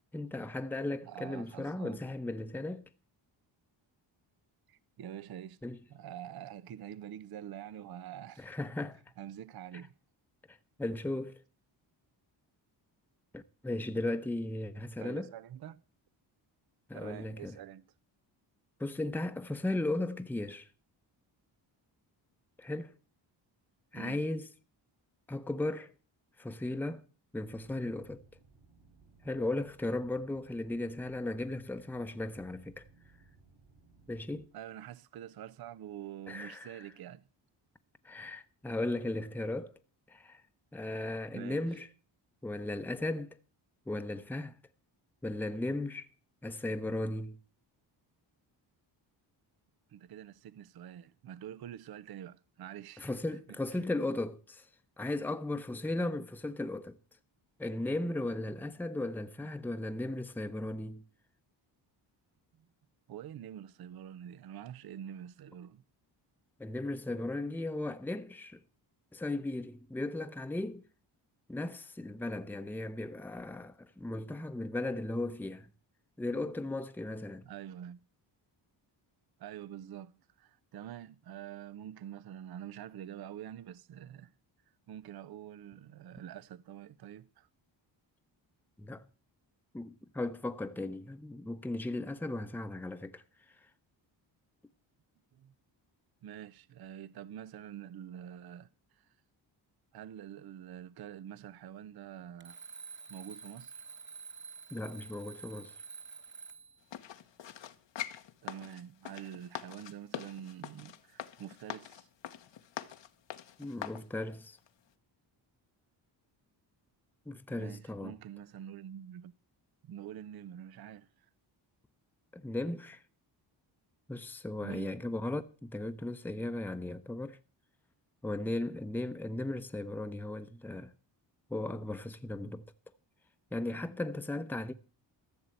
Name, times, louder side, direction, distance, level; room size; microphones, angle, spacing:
voice 1, 0.1-2.8 5.6-5.8 8.4-9.0 10.5-11.4 13.3-15.3 16.9-17.6 18.8-20.7 22.6-22.9 23.9-24.5 25.3-25.9 26.4-27.0 27.3-28.2 29.2-32.8 34.1-34.5 36.3-36.9 38.0-39.7 40.1-40.4 40.7-41.9 42.4-43.4 43.9-44.6 45.2-46.1 46.4-47.4 53.0-54.7 55.0-57.0 57.6-61.0 66.6-68.6 69.1-70.8 71.5-75.7 76.2-77.4 88.8-89.0 89.7-93.2 104.7-105.8 113.6-114.6 117.3-118.1 122.3-123.0 124.1-127.4 128.2-130.9 131.5-132.6 133.5-134.7, left 2 dB, 5° left, 0.8 m, -36 dB
voice 2, 1.0-2.0 4.7-5.6 5.9-8.5 9.2-9.9 15.0-15.8 16.9-17.8 23.9-24.2 34.5-37.3 41.3-41.6 49.9-53.2 53.5-53.8 63.1-65.8 77.4-78.0 79.4-84.3 84.9-87.5 95.3-95.5 96.2-99.1 99.9-102.6 103.1-103.8 108.4-112.1 117.5-119.3 119.8-121.3 124.6-124.9, right 10 dB, 55° right, 0.6 m, -46 dB
sound 1, 27.4-34.4, right 4 dB, 70° right, 7.1 m, -62 dB
Alarm, 102.4-106.8, right 5 dB, 25° right, 1.3 m, -49 dB
sound 2, 106.9-114.0 114.6-114.7, left 10 dB, 65° left, 1.2 m, -44 dB
14.5 x 6.8 x 7.7 m
cardioid pair, 80°, 46 cm